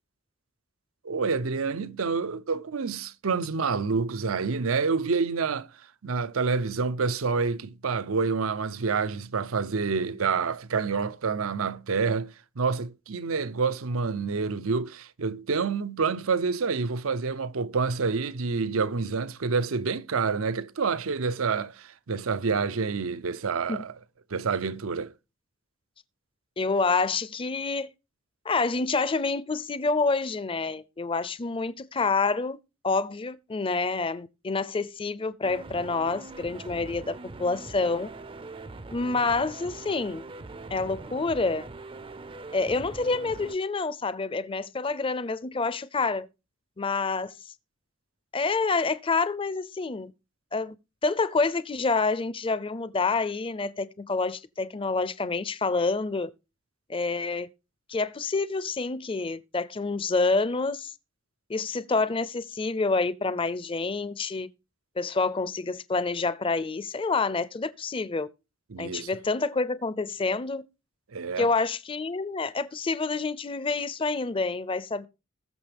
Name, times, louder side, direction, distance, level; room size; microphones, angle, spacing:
voice 1, 1.0-5.7 6.0-23.9 24.3-25.1 68.7-69.1 71.1-71.5, right 5 dB, 85° right, 0.7 m, -28 dB
voice 2, 26.6-27.9 28.4-32.6 32.8-38.1 38.9-40.2 40.7-41.7 42.5-46.3 46.8-47.5 48.3-50.1 50.5-50.8 51.0-56.3 56.9-57.5 57.9-61.0 61.5-64.5 65.0-68.3 68.8-70.6 71.4-75.1, left 3 dB, 25° left, 0.5 m, -28 dB
sound 1, 35.4-43.5, right 3 dB, 25° right, 0.5 m, -42 dB
20.0 x 6.7 x 3.4 m
head